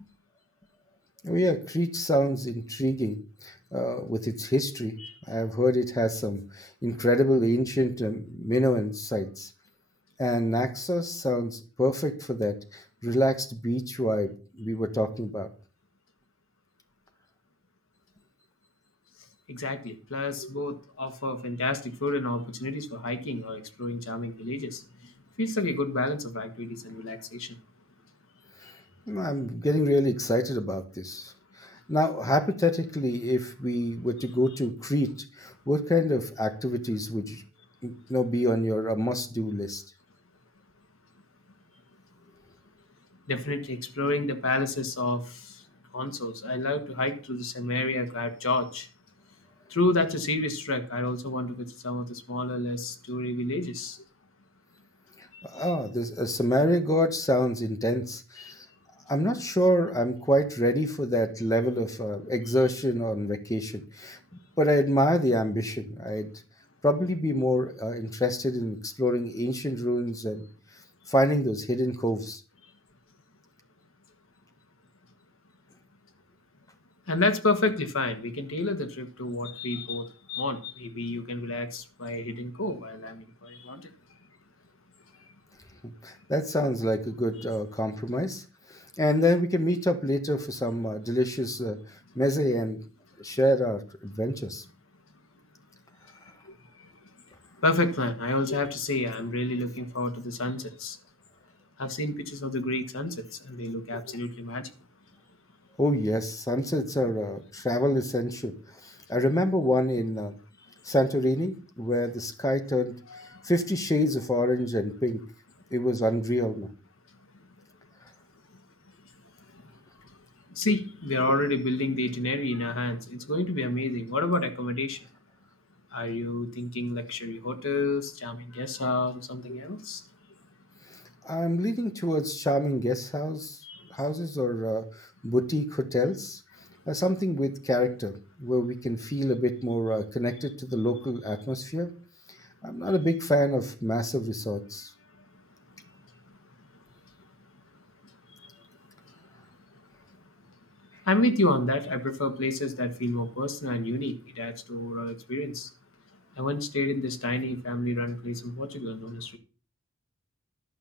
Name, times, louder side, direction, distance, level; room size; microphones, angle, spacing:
voice 1, 1.2-5.0 5.3-9.5 10.2-15.5 29.1-31.3 31.6-35.1 35.4-37.4 37.8-39.8 55.2-58.5 59.1-64.2 64.6-66.3 66.8-70.4 71.1-72.4 85.8-88.4 89.0-91.8 92.1-92.8 93.2-94.6 105.8-108.5 108.8-110.3 110.8-112.9 113.4-115.2 115.7-116.7 131.2-133.6 133.9-136.4 136.9-141.9 142.6-144.9, equal, 15° left, 1.4 m, -27 dB
voice 2, 19.5-24.8 25.4-27.6 43.3-45.6 45.9-48.9 49.7-54.0 55.3-55.7 58.4-58.5 77.1-83.9 97.6-101.0 101.8-104.7 113.1-113.4 120.5-125.0 125.9-130.0 133.6-133.8 151.1-155.7 156.4-159.4, left 2 dB, 85° left, 1.6 m, -30 dB
11.5 x 5.8 x 7.1 m
head